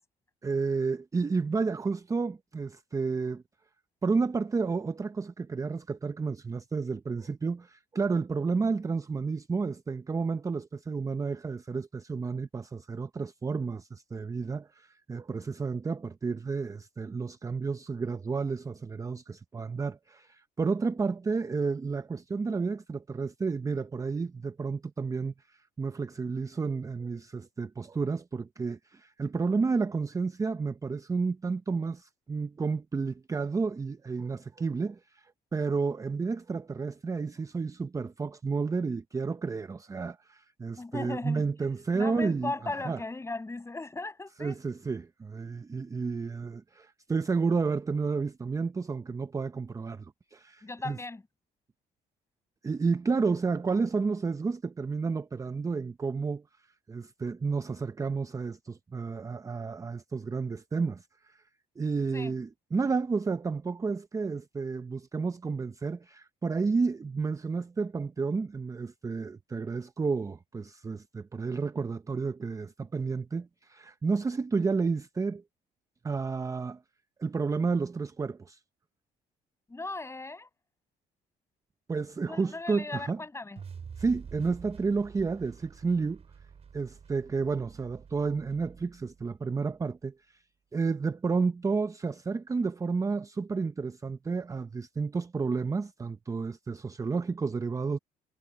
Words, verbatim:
Eh, y, y vaya, justo, este, por una parte, o- otra cosa que quería rescatar que mencionaste desde el principio, claro, el problema del transhumanismo, este, en qué momento la especie humana deja de ser especie humana y pasa a ser otras formas, este, de vida, eh, precisamente a partir de, este, los cambios graduales o acelerados que se puedan dar. Por otra parte, eh, la cuestión de la vida extraterrestre, y mira, por ahí de pronto también me flexibilizo en, en mis este, posturas, porque el problema de la conciencia me parece un tanto más mm, complicado y, e inasequible, pero en vida extraterrestre ahí sí soy super Fox Mulder y quiero creer, o sea, este, me No intenseo me y, importa lo que ajá, digan, dices. sí, Sí. sí, sí, y, y- y, eh, estoy seguro de haber tenido avistamientos, aunque no pueda comprobarlo. Yo también. Y, y claro, o sea, ¿cuáles son los sesgos que terminan operando en cómo este, nos acercamos a estos, a, a- a estos grandes temas? Sí. Y nada, o sea, tampoco es que este, busquemos convencer. Por ahí mencionaste Panteón, em, este, te agradezco pues este, por ahí el recordatorio de que está pendiente. No sé si tú ya leíste ah, El problema de los tres cuerpos. No, ¿eh? Pues eh, No, no lo he justo, leído. A ver, ajá. cuéntame. Sí, en esta trilogía de Cixin Liu, este, que bueno, se adaptó en, en Netflix, este, la primera parte, eh, de pronto se acercan de forma súper interesante a distintos problemas, tanto este, sociológicos derivados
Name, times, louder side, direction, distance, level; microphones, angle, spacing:
voice 1, 0.4-3.4 4.0-42.5 42.8-43.0 44.4-51.0 52.6-56.4 56.9-61.4 61.8-75.4 76.0-76.8 77.2-78.6 81.9-83.2 84.0-86.2 86.7-90.4 90.7-98.0, right 4 dB, 20° right, 0.6 m, -31 dB
voice 2, 40.8-41.5 41.9-44.6 50.6-51.2 62.1-62.3 79.7-80.5 82.2-83.6, left 3 dB, 15° left, 6.6 m, -37 dB
sound 1, 83.6-89.7, right 6 dB, 40° right, 4.5 m, -48 dB
cardioid pair, 110°, 17 cm